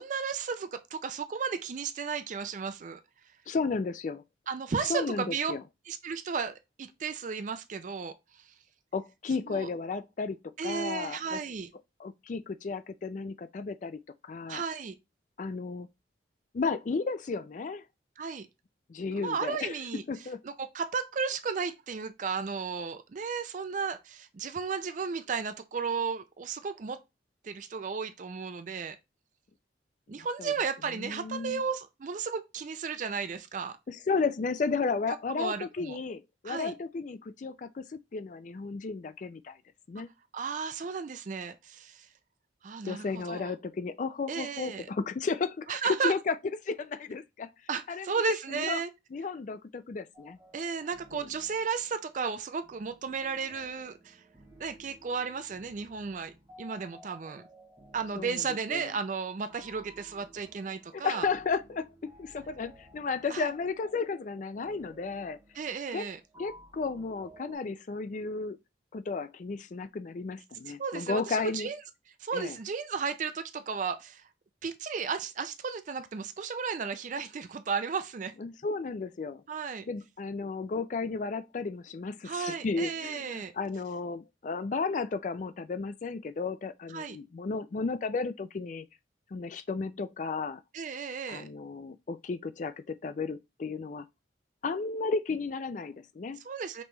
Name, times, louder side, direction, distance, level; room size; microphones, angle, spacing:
voice 1, 0.0-3.0 4.5-5.5 5.9-8.5 9.5-9.7 10.6-11.7 14.5-15.0 18.2-18.5 19.1-20.0 20.4-27.0 27.4-29.0 30.1-33.8 35.3-36.0 36.4-36.7 40.3-42.1 42.6-43.5 44.3-44.9 45.7-46.1 47.7-48.9 50.5-54.2 54.6-56.3 56.6-57.4 57.9-61.3 63.3-63.5 65.5-66.2 70.8-71.8 72.2-74.3 74.6-78.3 79.5-79.9 82.2-83.5 86.9-87.2 90.7-91.5 96.4-96.8, right 5 dB, 40° right, 0.4 m, -34 dB
voice 2, 3.5-4.2 4.8-5.6 8.9-11.4 12.0-14.6 15.4-15.9 16.5-17.8 18.9-20.4 30.1-30.5 30.9-31.6 33.9-39.6 39.9-40.1 42.8-46.4 46.6-47.5 47.9-48.2 48.5-48.8 49.1-50.4 51.1-51.3 58.1-58.9 60.9-65.4 65.9-66.1 66.4-68.6 68.9-71.7 72.3-72.6 78.4-79.4 79.9-88.9 89.3-90.6 91.3-94.1 94.6-96.4, left 4 dB, 40° left, 0.3 m, -33 dB
sound 1, 50.1-67.6, equal, 15° right, 1.0 m, -56 dB
5.2 x 2.9 x 3.2 m
head